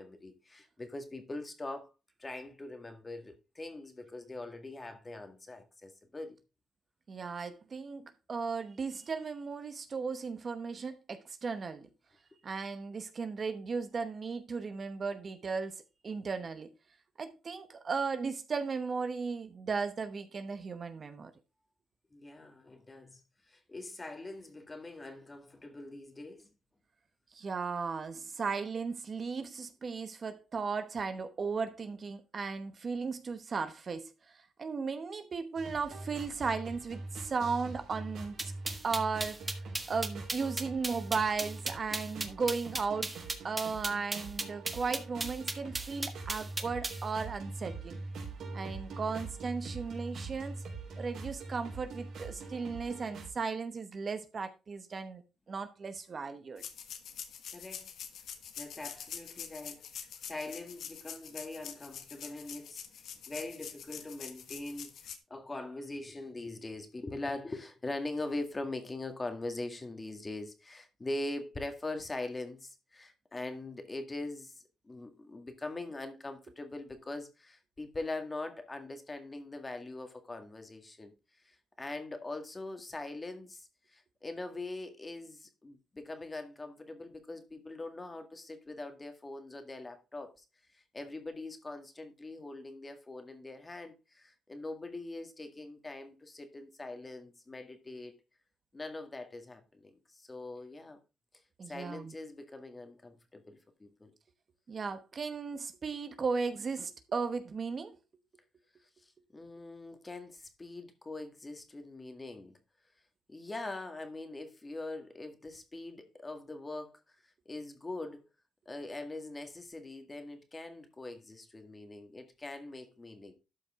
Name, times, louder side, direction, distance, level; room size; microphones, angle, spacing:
voice 1, 0.0-1.9 2.2-6.4 22.1-23.2 23.5-26.5 57.5-57.9 58.6-64.9 65.3-81.1 81.4-90.4 90.7-98.1 98.7-101.0 101.7-104.1 109.0-112.6 113.3-118.2 118.7-123.3, left 2 dB, 20° left, 1.8 m, -42 dB
voice 2, 7.1-11.9 12.4-16.7 17.2-21.3 27.3-38.5 38.8-39.6 39.9-43.1 43.4-48.0 48.5-50.6 51.0-55.2 55.5-56.6 101.6-102.1 104.7-108.0, right 5 dB, 40° right, 1.0 m, -36 dB
sound 1, 35.5-53.3, right 3 dB, 70° right, 4.1 m, -43 dB
sound 2, 38.4-47.0, right 2 dB, 20° right, 1.5 m, -36 dB
sound 3, 56.6-65.2, left 8 dB, 70° left, 1.3 m, -45 dB
12.0 x 5.4 x 3.6 m
cardioid pair, 90°, 0 cm